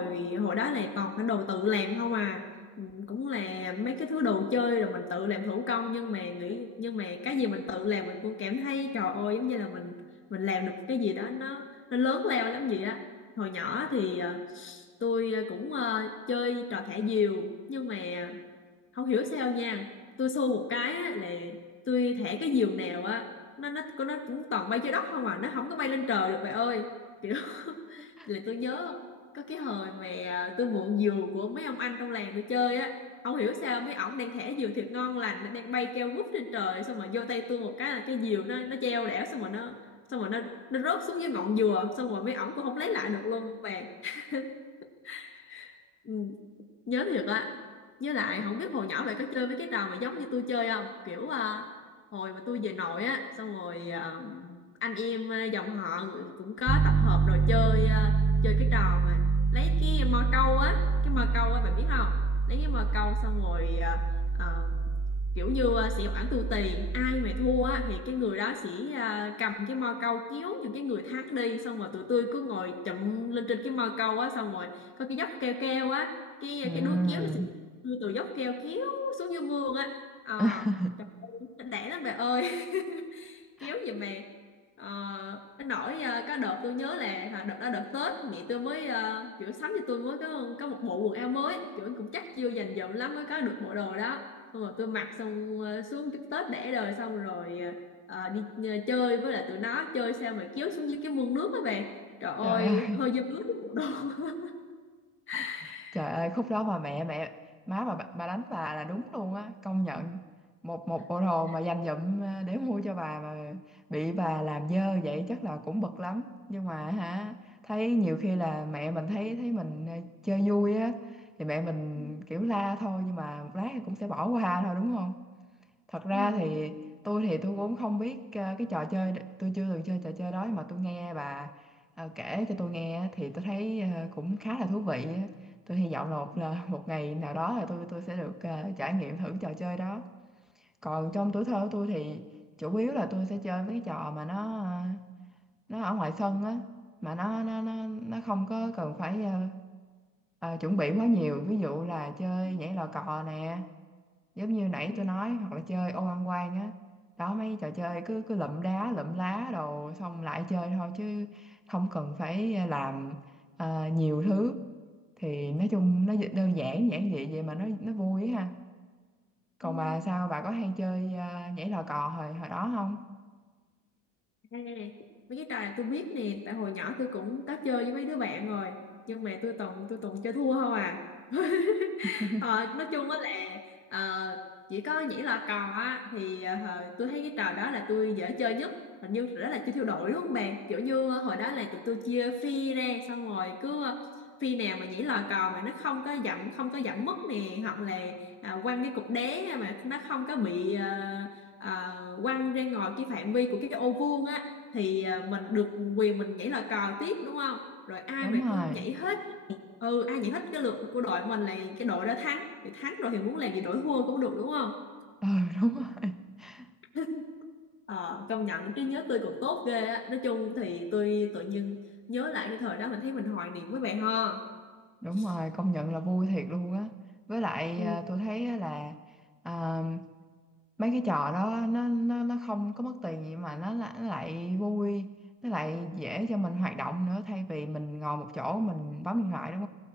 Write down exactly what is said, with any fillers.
Rồi hồi đó là toàn phải đồ tự làm không à. Ừm, cũng là mấy cái thứ đồ chơi rồi mình tự làm thủ công, nhưng mà nghĩ nhưng mà cái gì mình tự làm mình cũng cảm thấy trời ơi, giống như là mình mình làm được cái gì đó nó nó lớn lao lắm vậy đó. Hồi nhỏ thì ờ, tôi cũng ờ, chơi trò thả diều, nhưng mà không hiểu sao nha, tôi xô một cái á, là tôi thả cái diều nào á, nó nó nó cũng toàn bay trên đất không à, nó không có bay lên trời được vậy ơi. Kiểu là tôi nhớ có cái hồi mà à, tôi mượn diều của mấy ông anh trong làng tôi chơi á, không hiểu sao mấy ổng đang thả diều thiệt ngon lành, nó đang bay keo vút trên trời, xong rồi vô tay tôi một cái là cái diều nó nó treo đẻo, xong rồi nó xong rồi nó nó rớt xuống dưới ngọn dừa, xong rồi mấy ổng cũng không lấy lại được luôn về. Ừ, nhớ thiệt á. Với lại không biết hồi nhỏ bạn có chơi mấy cái trò mà giống như tôi chơi không, kiểu à, hồi mà tôi về nội á, xong rồi à, anh em à, dòng họ cũng có tập hợp rồi chơi à, chơi cái trò mà lấy cái mò câu á, cái mò câu á bạn biết không, lấy cái mò câu xong rồi à, à, kiểu như à, sẽ oản tù tì, ai mà thua á thì cái người đó sẽ à, cầm cái mò câu kéo những cái người thắng đi, xong rồi tụi tôi cứ ngồi chụm lên trên cái mò câu á, xong rồi có cái dốc keo keo á, cái cái đuôi kéo nó sẽ Ừ. đưa từ dốc keo kéo xuống như mương á. Ờ, trời ơi, đã lắm bà ơi. Kéo vậy mà ờ, nó nổi ờ, có đợt tôi nhớ là à, đợt đó đợt Tết mẹ tôi mới ờ, kiểu sắm cho tôi mới có có một bộ quần áo mới, kiểu cũng chắc chưa dành dụm lắm mới có được bộ đồ đó, xong rồi tôi mặc xong ờ, xuống trước Tết để rồi xong rồi ờ, đi ờ, chơi với lại tụi nó, chơi sao mà kéo xuống dưới cái mương nước á bạn, trời Trời ơi ơi, hơi dơ ướt cái bộ đồ. trời ơi, khúc đó mà mẹ mẹ má bà bà đánh bà là đúng luôn á, công nhận. Một một bộ đồ mà dành dụm ờ, để mua cho bà mà bị bà làm dơ vậy chắc là cũng bực lắm. Nhưng mà hả, thấy nhiều khi là mẹ mình thấy thấy mình ờ, chơi vui á thì mẹ mình kiểu la thôi, nhưng mà một lát thì cũng sẽ bỏ qua thôi, đúng không? Thật Ừ. ra thì tôi thì tôi cũng không biết ờ, cái trò chơi, tôi chưa từng chơi trò chơi đó, nhưng mà tôi nghe bà ờ, kể cho tôi nghe á, thì tôi thấy ờ, cũng khá là thú vị á. Tôi hy vọng là một là một ngày nào đó là tôi tôi sẽ được ờ, trải nghiệm thử trò chơi đó. Còn trong tuổi thơ của tôi thì chủ yếu là tôi sẽ chơi mấy cái trò mà nó ờ, nó ở ngoài sân á, mà nó nó nó nó không có cần phải ờ, ờ, chuẩn bị quá nhiều, ví dụ là chơi nhảy lò cò nè, giống như nãy tôi nói, hoặc là chơi ô ăn quan á. Đó, mấy trò chơi cứ cứ lụm đá lụm lá đồ xong lại chơi thôi, chứ không cần phải làm ờ, nhiều thứ. Thì nói chung nó đơn giản giản dị vậy mà nó nó vui á ha. Còn bà Ừ. sao, bà có hay chơi ờ, nhảy lò cò hồi hồi đó không? À, mấy cái trò này tôi biết nè, tại hồi nhỏ tôi cũng có chơi với mấy đứa bạn rồi, nhưng mà tôi toàn tôi toàn chơi thua không à. Ờ, nói chung á là ờ, chỉ có nhảy lò cò á thì ờ, tôi thấy cái trò đó là tôi dễ chơi nhất, hình như đó là chơi theo đội đúng không bạn, kiểu như hồi đó là tụi tôi chia phi ra, xong rồi cứ ờ, phi nào mà nhảy lò cò mà nó không có dặm không có dặm mất nè, hoặc là à, quăng cái cục đá mà nó không có bị ờ, ờ, quăng ra ngoài cái phạm vi của cái, cái ô vuông á, thì ờ, mình được quyền mình nhảy lò cò tiếp đúng không, rồi ai mà Đúng cứ rồi. nhảy hết, ừ ai nhảy hết cái lượt của đội mình là cái đội đó thắng, thì thắng rồi thì muốn làm gì đổi thua cũng được đúng không. Ừ, đúng rồi. Ờ, công nhận trí nhớ tôi cũng tốt ghê á, nói chung thì tôi tự nhiên nhớ lại cái thời đó mình thấy mình hoài niệm với bạn ho. Đúng rồi, công nhận là vui thiệt luôn á. Với lại Ừ. à, tôi thấy á là à, mấy cái trò đó nó nó nó không có mất tiền gì, mà nó lại, nó lại vui, nó lại dễ cho mình hoạt động nữa, thay vì mình ngồi một chỗ mình bấm điện thoại, đúng không?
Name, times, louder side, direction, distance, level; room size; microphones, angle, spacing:
voice 1, 0.0-2.5 2.8-10.0 10.3-11.6 11.9-13.0 13.4-18.4 18.9-19.9 20.2-21.6 21.9-23.3 23.6-26.9 27.2-29.0 29.3-33.0 33.2-39.8 40.1-44.5 45.0-46.4 46.9-47.5 48.0-51.7 52.1-58.1 58.4-59.2 59.5-62.2 62.5-64.0 64.4-64.9 65.4-76.1 76.4-77.3 77.8-79.9 80.3-80.6 81.3-84.2 84.8-94.2 94.5-97.8 98.1-101.9 102.2-104.5 105.3-106.0 122.0-122.1 126.1-126.6 152.4-152.5 154.9-155.1 169.6-170.0 174.5-174.9 175.3-178.8 179.1-181.0 181.3-183.6 183.9-184.4 184.7-188.7 189.0-194.0 194.4-214.8 216.9-217.3 217.9-221.8 222.1-224.4 227.8-228.0, left 5 dB, 30° left, 2.2 m, -32 dB
Piano, 56.7-68.0, right 4 dB, 20° right, 0.9 m, -26 dB
voice 2, 76.6-77.5 80.4-81.0 83.6-83.8 102.4-103.0 105.3-105.4 105.9-107.4 107.7-110.2 110.6-113.6 113.9-125.2 125.9-131.6 132.0-135.4 135.7-140.1 140.8-142.3 142.6-145.1 145.7-146.7 147.0-149.6 150.4-153.7 154.4-156.8 157.2-163.2 163.6-164.7 165.2-168.6 169.6-173.1 182.2-182.4 208.2-208.9 215.2-216.7 225.0-226.9 227.3-229.0 229.4-230.1 230.8-235.1 235.4-239.7, equal, ahead, 1.1 m, -31 dB
25.0 x 17.5 x 7.4 m
supercardioid pair, 105°, 39 cm